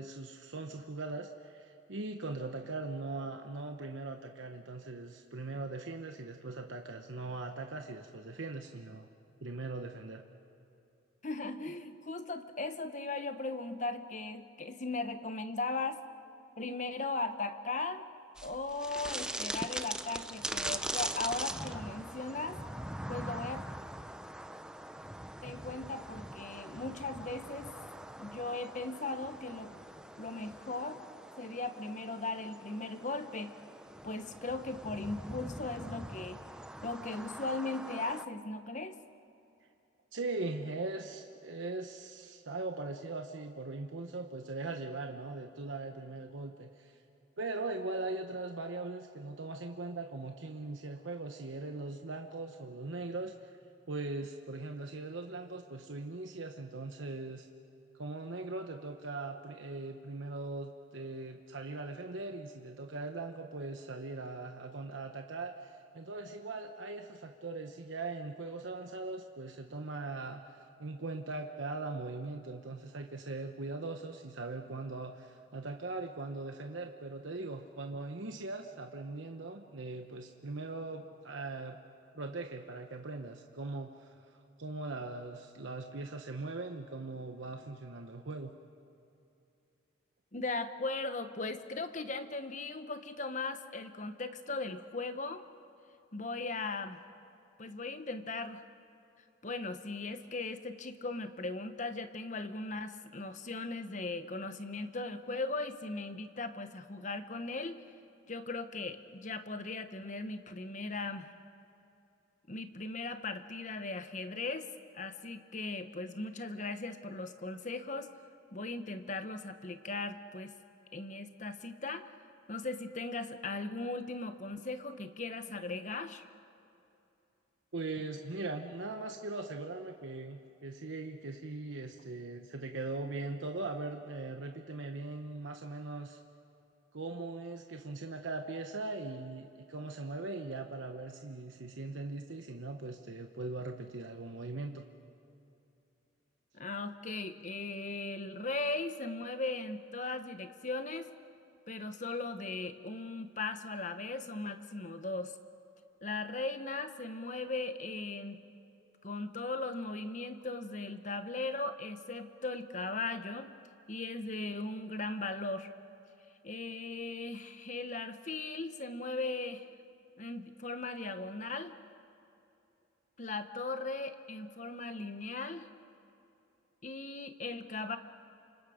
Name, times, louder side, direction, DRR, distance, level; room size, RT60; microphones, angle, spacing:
voice 1, 0.0-9.1 9.4-10.2 40.1-47.0 47.4-53.3 53.9-57.5 57.9-81.8 82.1-84.2 84.6-88.6 127.7-136.2 136.9-144.8, right 3 dB, 80° right, 4 dB, 1.0 m, -40 dB
voice 2, 11.2-16.0 16.6-18.0 18.4-22.6 23.1-23.6 25.4-27.7 28.2-29.8 30.2-31.1 31.4-33.5 34.0-36.4 36.8-39.0 90.3-95.4 96.1-97.0 97.6-98.6 99.4-107.8 108.3-111.3 112.5-114.7 114.9-118.1 118.5-120.5 120.9-122.1 122.5-126.2 146.5-151.1 151.7-155.4 156.0-158.4 159.0-163.5 163.9-165.7 166.4-169.7 170.2-171.8 173.2-175.7 176.8-178.0, left 3 dB, 40° left, 9 dB, 1.0 m, -38 dB
sound 1, 18.4-38.2, right 1 dB, 5° right, 0.5 m, -42 dB
29.0 x 25.5 x 5.1 m, 2.7 s
head